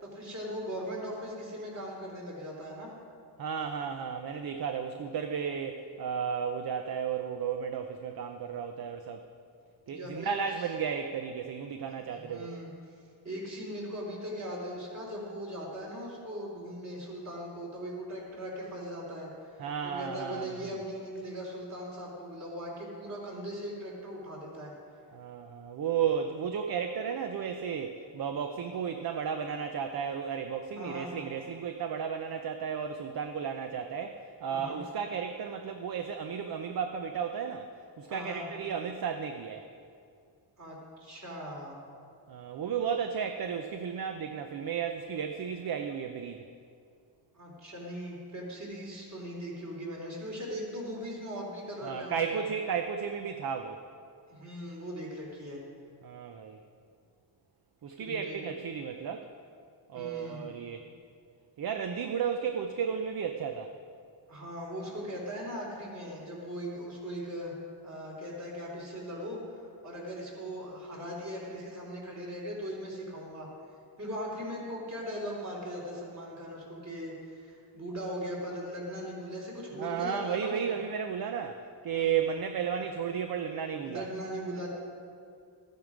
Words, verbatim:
तो फिर शायद वो गवर्नमेंट ऑफिस किसी में काम करने लग जाता है ना। हाँ हाँ हाँ मैंने देखा था, वो स्कूटर पे आ, वो जाता है और वो गवर्नमेंट ऑफिस में काम कर रहा होता है और सब जिंदा लाश बन गया है एक तरीके से, यूँ दिखाना चाहते थे। एक सीन मेरे को अभी तक याद है उसका, जब वो जाता है ना उसको ढूंढने सुल्तान को, तो वो ट्रैक्टर आके फंस जाता है। हाँ कहता है बोले ये अब नहीं निकलेगा सुल्तान साहब को बुलाओ, आके पूरा कंधे से ट्रैक्टर उठा देता है। वो वो जो कैरेक्टर है ना जो ऐसे बॉक्सिंग को इतना बड़ा बनाना चाहता है, अरे बॉक्सिंग नहीं रेसलिंग रेसलिंग को इतना बड़ा बनाना चाहता है और सुल्तान को लाना चाहता है, आ, उसका कैरेक्टर मतलब वो ऐसे अमीर अमीर बाप का बेटा होता है ना, उसका कैरेक्टर ये अमित साध ने किया है। अच्छा आ, वो भी बहुत अच्छा एक्टर है, उसकी फिल्में आप देखना, फिल्में या उसकी वेब सीरीज भी आई हुई है फ्री। अच्छा नहीं वेब सीरीज तो नहीं देखी होगी मैंने, शायद एक दो मूवीज में और भी कर रहा है। काइपो छे काइपो छे में भी था वो, हम्म वो देख रखी है। हाँ भाई उसकी भी एक्टिंग अच्छी थी मतलब। और ये यार रणदीप हुड्डा उसके कोच के रोल में भी अच्छा था। हाँ वो उसको कहता है ना आखिरी में, जब वो उसको एक आ, कहता है कि आप इससे लड़ो और अगर इसको हरा दिया फिर इसके सामने खड़े रह गए तो ही मैं सिखाऊंगा। फिर वो आखिरी में को क्या डायलॉग मार के जाता है सलमान खान उसको कि बूढ़ा हो गया पर लड़ना नहीं भूला, ऐसे कुछ बोल के। हाँ वही वही अभी मैंने बोला ना कि मन ने पहलवानी छोड़ दी पर लड़ना नहीं भूला, लड़ना नहीं भूला।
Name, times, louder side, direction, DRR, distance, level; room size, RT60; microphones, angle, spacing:
voice 1, 0.0-2.9 9.9-10.3 12.1-12.7 13.2-19.3 19.6-24.7 30.8-31.1 34.5-34.8 38.1-38.5 40.6-40.8 41.0-41.8 47.3-52.4 54.3-55.6 58.0-58.4 59.9-60.5 64.3-67.5 67.8-73.5 74.0-80.8 81.9-82.2 83.9-84.7, equal, 40° right, -3 dB, 3.6 m, -39 dB
voice 2, 3.4-9.2 9.9-12.6 19.6-20.5 25.1-37.7 38.0-39.6 42.3-46.5 51.8-53.8 56.0-56.6 57.8-59.3 59.9-60.8 61.6-63.7 79.7-84.1, right 7 dB, 55° right, 6 dB, 0.7 m, -33 dB
14.0 x 9.4 x 5.1 m, 2.3 s
wide cardioid pair, 130°, 43 cm